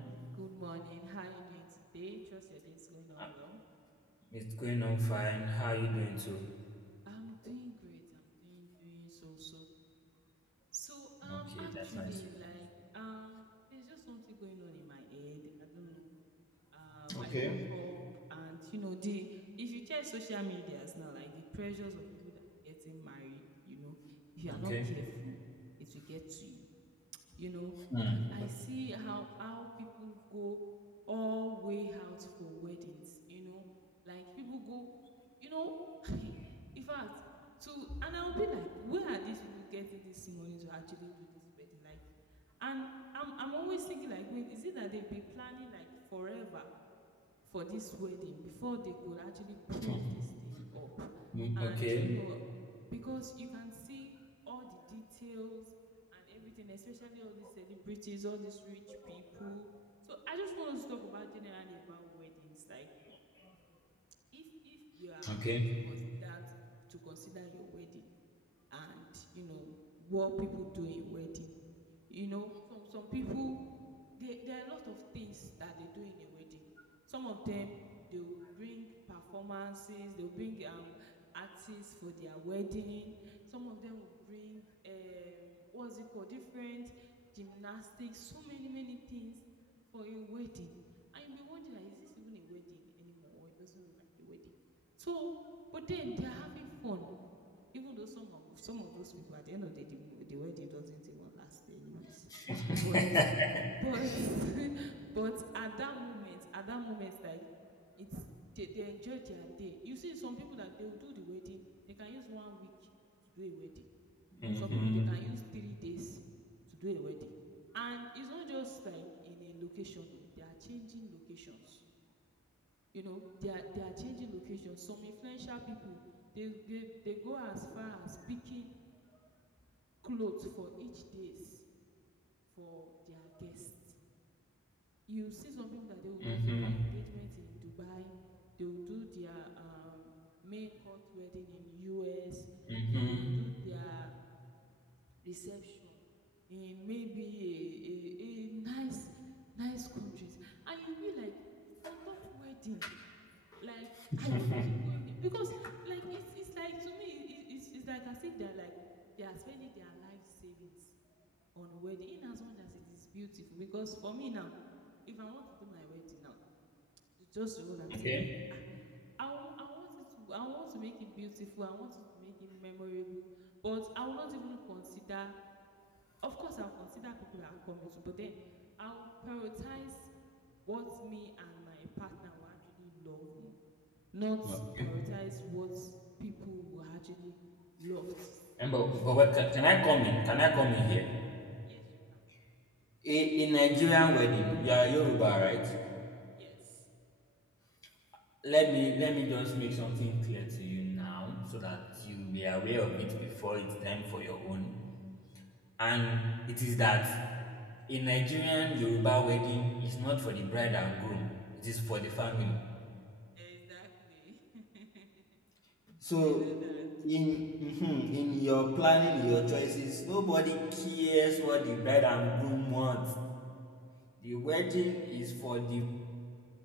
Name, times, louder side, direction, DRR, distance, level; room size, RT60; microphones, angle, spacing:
voice 1, 0.3-3.6 7.1-9.7 10.7-12.7 12.9-16.1 16.7-18.0 18.3-24.0 24.4-25.4 25.8-26.7 27.4-27.8 28.0-30.6 31.1-33.0 33.3-33.6 34.0-34.9 35.4-35.7 36.0-36.3 36.8-37.1 37.6-41.3 41.6-42.0 42.6-42.9 43.1-46.7 47.5-51.1 51.6-52.4 52.9-54.2 54.5-55.7 56.1-59.7 60.1-62.9 64.3-65.3 65.8-66.4 66.9-68.1 68.7-71.5 72.1-73.6 74.2-76.6 77.1-77.8 78.1-87.1 87.3-89.4 89.9-90.7 91.1-94.4 95.0-95.3 95.7-97.1 97.7-102.3 102.8-103.2 103.8-107.4 108.0-108.3 108.6-111.6 112.0-112.7 113.4-113.8 114.5-116.2 116.7-117.3 117.7-121.8 122.9-126.0 126.3-128.7 130.0-131.6 132.6-133.7 135.1-138.1 138.6-140.1 140.4-142.5 142.9-144.2 145.2-146.0 146.5-149.1 149.5-151.3 151.8-152.9 153.6-153.9 154.2-158.7 159.2-160.8 161.6-164.5 165.1-166.4 167.2-168.6 169.2-171.9 172.1-173.3 173.6-175.4 176.2-178.3 178.8-180.0 180.7-183.6 184.1-185.9 186.2-187.4 187.8-188.7 189.1-189.2 191.7-191.8 192.1-192.2 196.4-196.6 213.4-215.2 216.2-216.9 225.0-225.4, right 2 dB, 50° right, 2 dB, 1.9 m, -45 dB
voice 2, 4.3-6.5 11.2-12.3 17.1-17.7 24.5-24.9 27.9-28.5 49.9-50.1 51.3-52.2 58.9-59.5 65.2-65.9 102.3-103.8 114.4-115.1 136.2-136.9 142.7-143.4 153.5-153.6 154.1-155.0 167.9-168.3 184.5-184.9 188.6-191.2 193.0-195.7 198.4-204.8 205.8-207.2 207.9-212.7 216.0-216.5 217.0-223.2 224.2-225.8, equal, 15° left, 3 dB, 1.6 m, -31 dB
27.0 x 14.0 x 9.4 m, 2.5 s
head